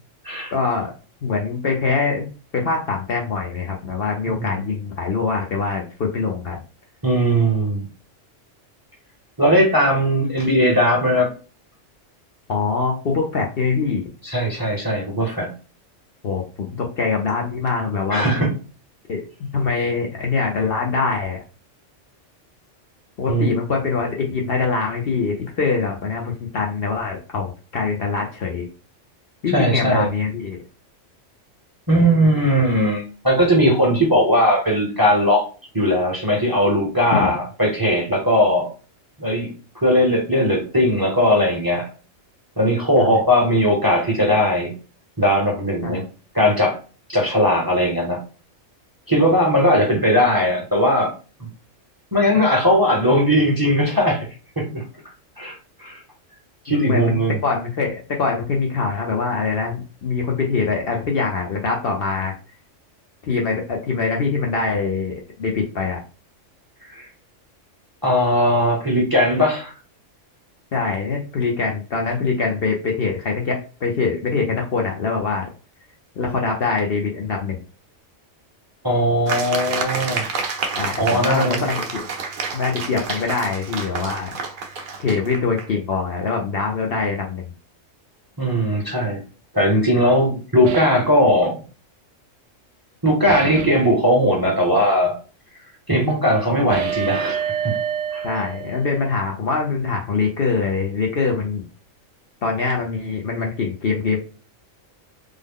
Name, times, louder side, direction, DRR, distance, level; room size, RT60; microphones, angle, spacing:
voice 1, 0.5-0.9 1.2-2.3 2.5-6.6 12.5-14.0 16.2-18.3 19.1-19.2 19.5-21.4 23.2-28.7 29.4-30.6 37.1-37.3 43.0-43.2 45.8-46.0 56.7-62.3 63.3-66.0 70.7-75.5 76.2-77.6 80.8-82.1 82.5-84.4 85.0-87.5 98.2-101.6 102.4-104.2, left 4 dB, 55° left, 1 dB, 0.8 m, -23 dB
voice 2, 7.0-7.9 9.4-11.3 14.2-15.5 18.1-18.5 23.3-23.5 29.5-30.1 31.9-35.5 35.7-38.7 39.2-39.5 39.7-41.8 42.6-44.7 45.2-46.0 46.3-46.8 47.1-48.2 49.1-51.1 51.4-51.5 52.1-54.3 54.6-54.8 55.4-56.0 56.6-57.4 66.9-67.1 68.0-69.7 78.8-80.2 81.0-81.7 88.4-89.2 89.5-91.6 93.0-95.1 95.9-97.7 98.1-98.3, equal, 20° right, -2 dB, 0.8 m, -18 dB
sound 1, 79.3-85.7, right 4 dB, 55° right, 0.6 m, -29 dB
sound 2, 90.6-91.1 93.3-93.9 96.7-99.2, right 8 dB, 80° right, 0.9 m, -27 dB
3.6 x 2.1 x 3.6 m, 0.36 s
omnidirectional pair, 1.3 m